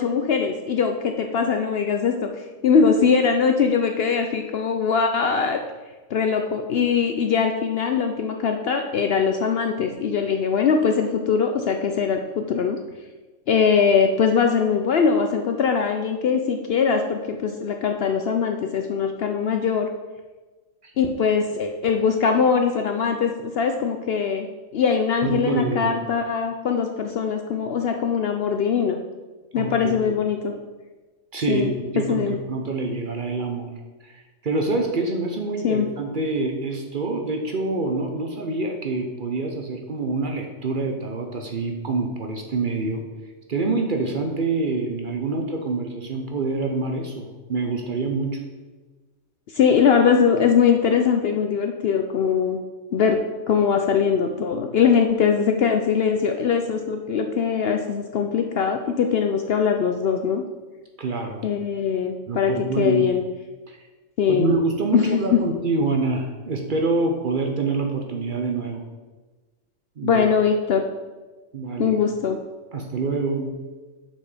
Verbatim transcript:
mujeres. Y yo, ¿qué te pasa? No me digas esto. Y me dijo, sí, era noche. Y yo me quedé así como, what? Re loco. Y, y ya al final, la última carta era los amantes. Y yo le dije, bueno, pues el futuro, o sea, que será el futuro, ¿no? Eh, pues va a ser muy bueno, vas a encontrar a alguien que sí quieras, porque pues la carta de los amantes es un arcano mayor. Y pues él busca amor y son amantes, ¿sabes? Como que... Y hay un ángel en la carta con dos personas, como, o sea, como un amor divino. Me parece muy bonito. Sí, Sí, yo eso creo que es. pronto le llegará el amor. Pero ¿sabes qué? Se me hace muy Sí. interesante esto. De hecho, no, no sabía que podías hacer como una lectura de tarot así como por este medio. Estaría muy interesante en alguna otra conversación poder armar eso. Me gustaría mucho. Sí, y la verdad es, es muy interesante y muy divertido como ver cómo va saliendo todo. Y la gente a veces se queda en silencio. Y eso es lo, lo que a veces es complicado y que tenemos que hablar los dos, ¿no? Claro. Eh, Pero para pues que quede bueno. bien. Pues me Sí. gustó mucho hablar contigo, Ana. Espero poder tener la oportunidad de nuevo. Bueno, Bueno, Víctor, un vale. gusto. Hasta luego.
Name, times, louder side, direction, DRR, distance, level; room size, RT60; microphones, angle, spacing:
voice 1, 0.0-2.3 2.6-5.6 6.1-12.8 13.5-19.9 21.0-24.5 24.7-29.0 29.5-30.5 31.5-31.7 32.1-32.4 35.6-35.9 49.5-52.6 52.9-53.2 53.5-60.4 61.4-63.2 64.2-64.6 64.9-65.4 70.0-70.9 71.8-72.4, left 6 dB, 65° left, 5 dB, 0.6 m, -21 dB
voice 2, 25.2-25.9 29.5-30.0 31.3-33.7 34.0-43.0 43.5-48.4 61.0-61.5 62.3-63.1 63.7-63.8 64.3-68.9 70.0-70.3 71.5-72.0 72.7-73.5, right 3 dB, 45° right, 3 dB, 0.8 m, -26 dB
7.3 x 4.5 x 4.9 m, 1.3 s
omnidirectional pair, 1.4 m